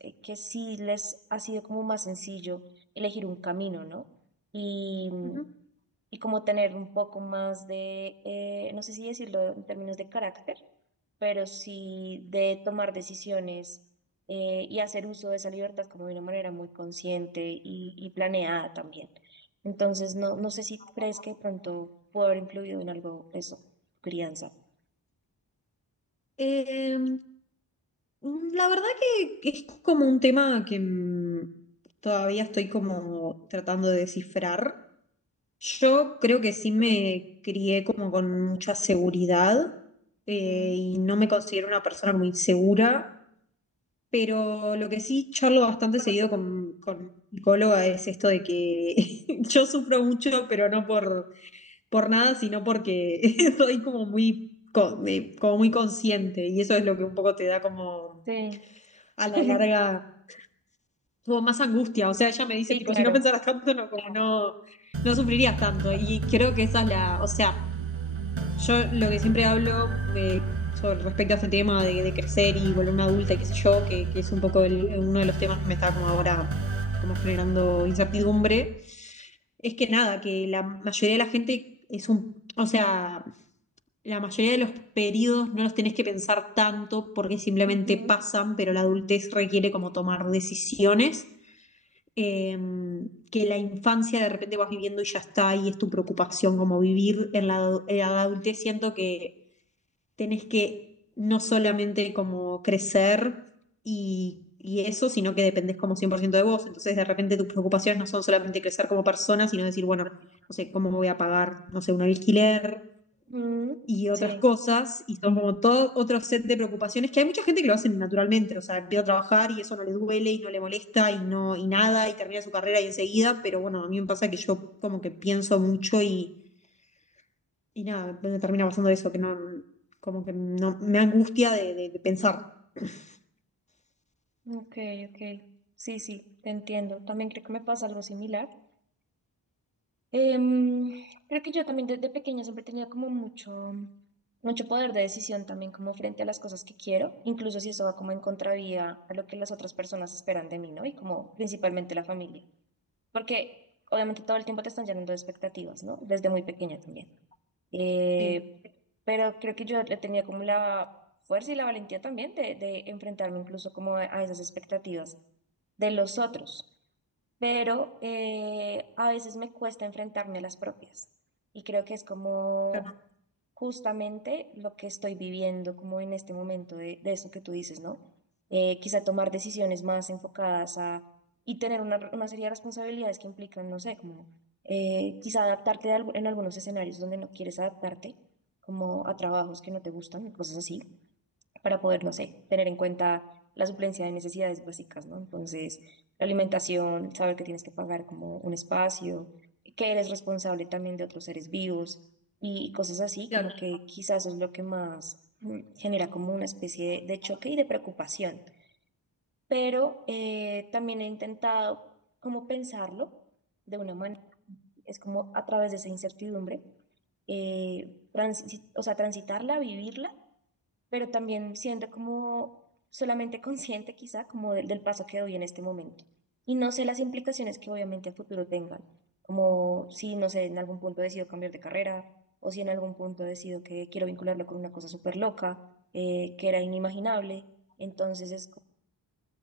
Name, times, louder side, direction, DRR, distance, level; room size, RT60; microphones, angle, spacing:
voice 1, 0.0-2.6 3.0-4.0 4.5-5.4 6.1-10.6 11.2-13.8 14.3-21.9 22.1-23.6 24.0-24.5 40.3-40.7 46.0-46.1 58.3-58.6 59.3-59.6 62.7-63.2 72.2-72.3 87.6-88.1 113.3-113.8 114.1-114.4 134.5-135.4 135.8-138.5 140.1-143.9 144.4-152.4 153.1-153.5 153.9-157.1 157.7-158.4 159.1-160.9 161.3-165.1 165.8-166.6 167.4-170.7 171.5-172.8 173.6-178.0 178.5-181.0 181.5-184.2 184.6-188.1 188.7-190.8 191.6-193.2 193.6-199.3 199.8-202.0 202.4-205.1 205.4-208.4 209.5-211.8 212.2-213.1 213.7-214.2 214.5-214.6 214.9-216.6 217.3-220.1 220.9-222.5 222.9-225.9 226.5-228.8 229.3-232.0 232.4-235.6 235.9-237.4 237.8-238.6, right 2 dB, 25° right, 9 dB, 2.1 m, -31 dB
voice 2, 26.4-27.2 28.2-31.5 32.0-34.8 35.6-39.7 40.3-43.1 44.1-51.2 51.5-54.4 54.7-58.2 59.2-60.0 60.3-60.5 61.3-64.5 65.0-67.6 68.6-70.4 70.8-76.5 77.0-79.3 79.6-81.6 81.9-82.3 82.6-83.2 84.0-91.2 92.2-99.3 100.2-100.8 101.2-103.4 103.9-104.4 104.6-110.1 110.5-112.8 113.9-126.3 127.8-129.6 130.1-132.4 132.8-133.0 158.2-158.4 172.7-172.8 203.3-203.5, left 2 dB, 15° left, 10 dB, 1.7 m, -25 dB
sound 1, 64.9-78.7, right 4 dB, 85° right, 4.2 m, -30 dB
24.0 x 21.0 x 9.2 m, 0.67 s
wide cardioid pair, 45°, 45 cm